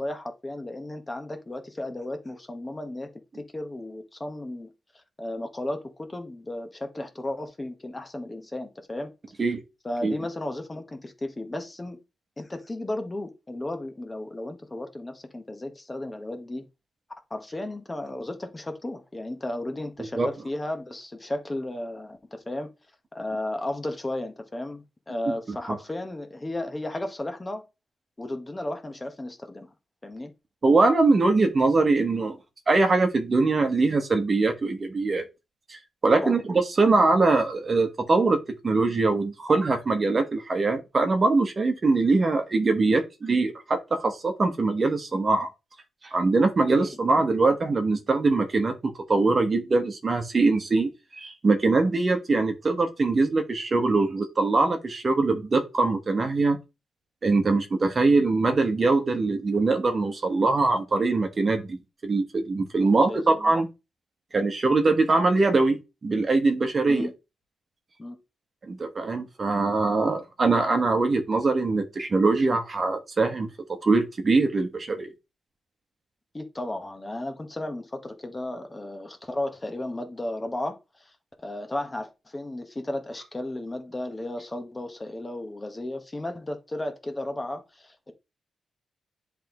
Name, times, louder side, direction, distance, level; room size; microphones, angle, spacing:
voice 1, 0.0-3.1 3.4-4.7 5.2-9.1 9.8-12.0 12.4-16.6 17.3-22.7 23.1-27.6 28.2-29.7 30.0-30.3 36.1-36.4 46.7-47.0 62.8-63.5 66.9-67.1 68.0-68.2 76.3-81.1 81.4-88.1, left 1 dB, 20° left, 1.3 m, -34 dB
voice 2, 30.6-32.4 32.7-35.2 35.7-38.4 38.6-45.5 46.0-56.6 57.2-61.8 62.0-63.7 64.3-67.1 68.7-73.5 73.8-75.1, right 3 dB, 35° right, 1.2 m, -22 dB
10.0 x 3.5 x 3.1 m
cardioid pair, 100°, 0 cm